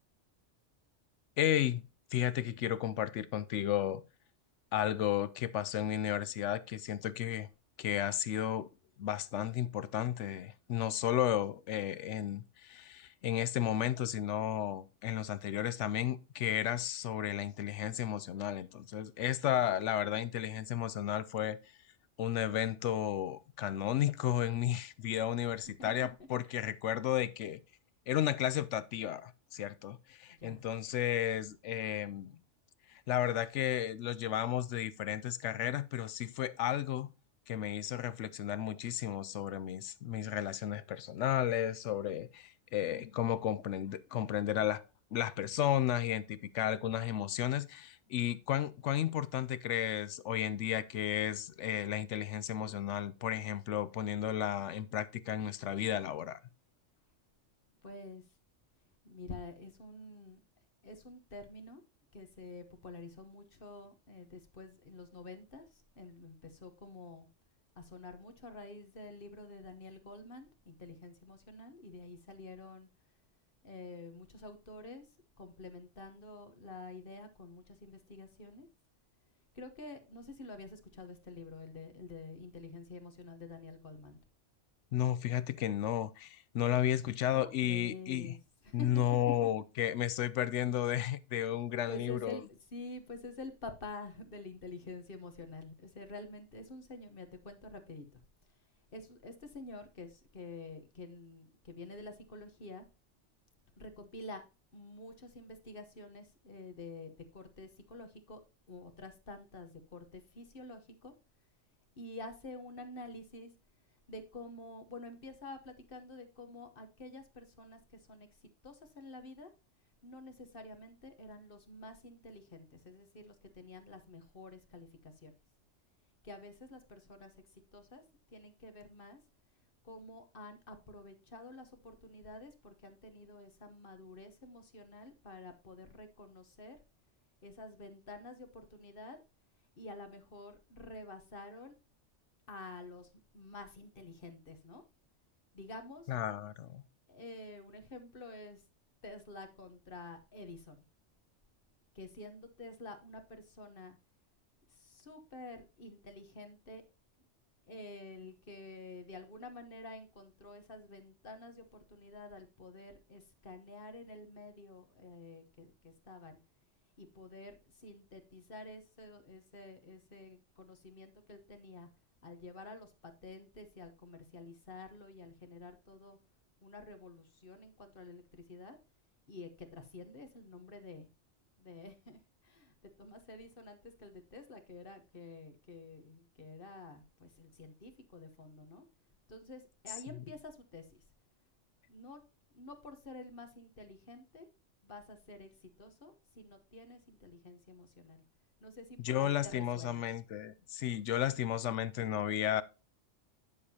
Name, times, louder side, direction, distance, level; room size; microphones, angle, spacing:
voice 1, 1.4-1.8 2.1-4.0 4.7-7.5 7.8-8.7 9.0-21.6 22.2-27.6 28.1-32.4 32.9-37.1 37.5-44.8 45.1-56.4 84.9-88.3 88.7-92.4 146.1-146.8 199.0-202.6, left 11 dB, 80° left, 0.9 m, -33 dB
voice 2, 25.4-26.1 30.3-30.6 57.8-58.2 59.0-60.4 60.8-61.8 62.1-67.3 67.8-72.9 73.6-75.1 75.4-78.7 79.5-84.2 86.6-86.8 87.3-89.0 90.7-90.9 91.4-91.5 91.9-98.2 98.9-102.8 103.8-104.4 104.7-108.4 108.7-111.1 112.0-113.5 114.1-119.5 120.0-125.3 126.2-128.0 128.3-129.2 129.8-136.8 137.4-139.2 139.8-141.7 142.5-144.8 145.5-146.1 147.1-148.6 149.0-150.8 151.9-154.0 154.7-156.8 157.7-166.4 167.0-171.9 172.2-176.2 176.6-178.8 179.3-181.1 181.6-188.8 189.3-191.0 191.9-192.2 192.5-194.5 194.8-198.2 198.6-200.0, left 2 dB, 50° left, 1.2 m, -49 dB
8.5 x 7.0 x 2.8 m
omnidirectional pair, 1.2 m